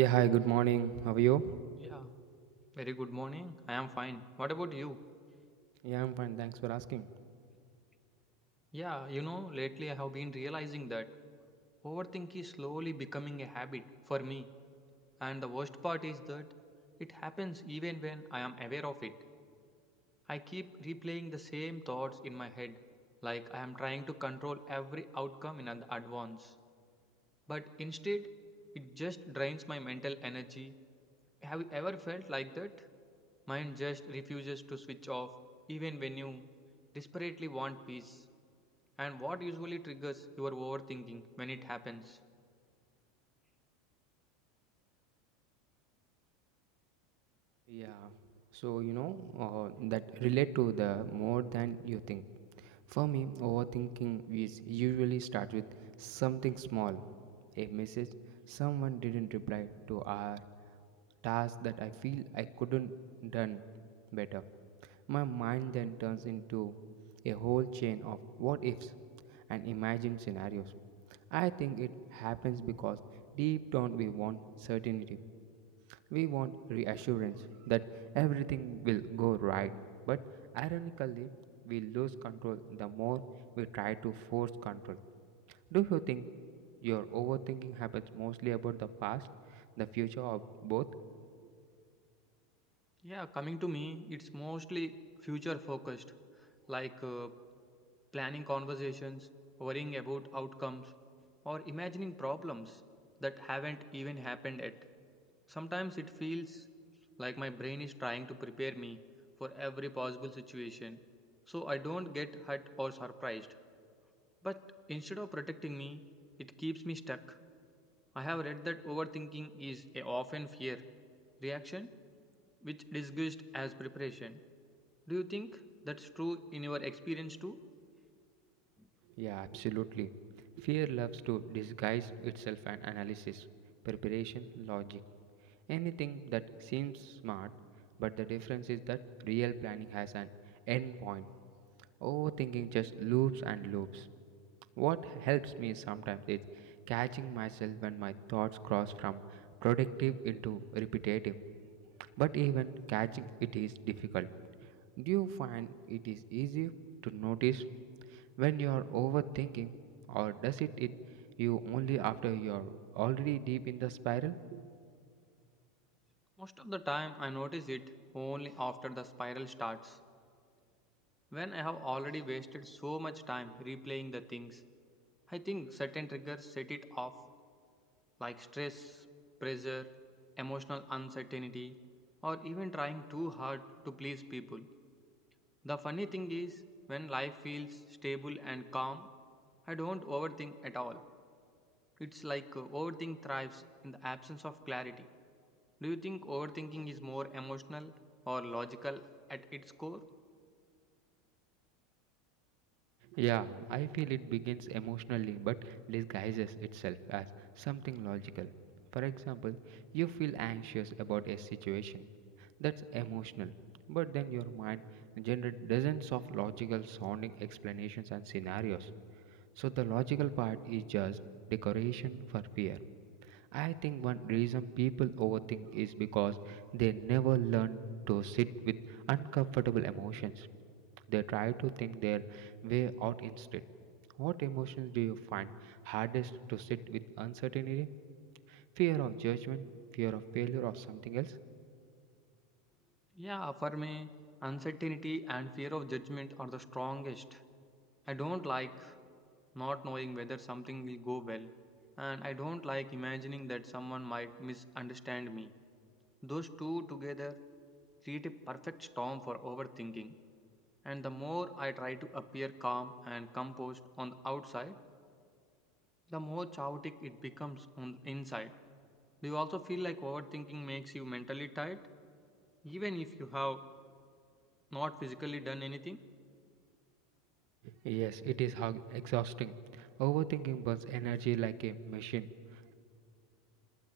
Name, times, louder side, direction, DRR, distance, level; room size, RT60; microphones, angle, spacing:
voice 1, 0.0-1.6 5.8-7.1 47.7-48.1 48.5-52.2 52.6-55.6 56.0-57.0 57.6-58.1 58.5-60.4 61.2-62.9 63.2-63.6 64.1-64.4 65.1-66.7 67.2-68.9 69.5-70.7 71.3-73.0 73.3-75.2 76.1-77.9 78.1-79.7 80.1-80.2 80.5-81.3 81.6-83.2 83.6-85.0 85.7-86.2 86.8-89.3 89.8-90.8 129.2-130.1 130.6-133.4 133.8-135.0 135.7-137.5 138.0-140.3 140.7-141.3 142.0-144.1 144.8-146.4 146.9-151.3 152.2-153.3 153.5-154.3 154.6-154.7 155.0-156.7 157.0-157.6 158.1-159.7 160.1-160.9 161.4-164.6 203.1-207.3 207.6-208.5 208.9-212.0 212.6-213.5 213.9-214.8 215.2-218.9 219.6-221.2 221.5-222.8 223.3-227.8 228.1-230.5 231.1-233.6 234.2-237.9 238.5-239.6 239.9-241.4 277.6-282.3, right 13 dB, 60° right, 13 dB, 1.2 m, -35 dB
voice 2, 1.8-2.1 2.7-5.0 8.7-11.1 11.8-14.5 15.2-16.5 17.0-19.1 20.3-22.8 23.2-26.5 27.5-28.3 28.7-30.7 31.4-32.9 33.5-35.3 35.7-36.5 36.9-38.2 39.0-42.2 93.0-94.9 95.2-96.0 96.7-97.4 98.1-99.3 99.6-100.9 101.4-102.8 103.2-104.7 105.5-106.6 107.2-109.0 109.4-111.0 111.5-113.5 114.4-114.6 114.9-116.0 116.4-117.4 118.1-120.9 121.4-122.0 122.6-124.4 125.1-127.6 128.8-128.9 166.4-167.8 168.1-170.0 171.3-174.6 175.3-177.2 178.2-179.0 179.4-179.9 180.4-181.7 182.2-184.7 185.6-186.6 186.9-189.1 189.7-191.0 192.0-195.1 195.8-197.9 198.3-199.0 199.3-200.0 243.1-244.1 244.4-247.4 248.1-249.0 249.5-251.5 252.0-255.5 256.2-257.3 258.0-260.1 260.8-264.8 266.1-268.5 269.2-271.8 272.6-273.6 274.7-276.0, equal, ahead, 10 dB, 1.4 m, -41 dB
26.5 x 20.0 x 9.1 m, 2.2 s
supercardioid pair, 110°, 0 cm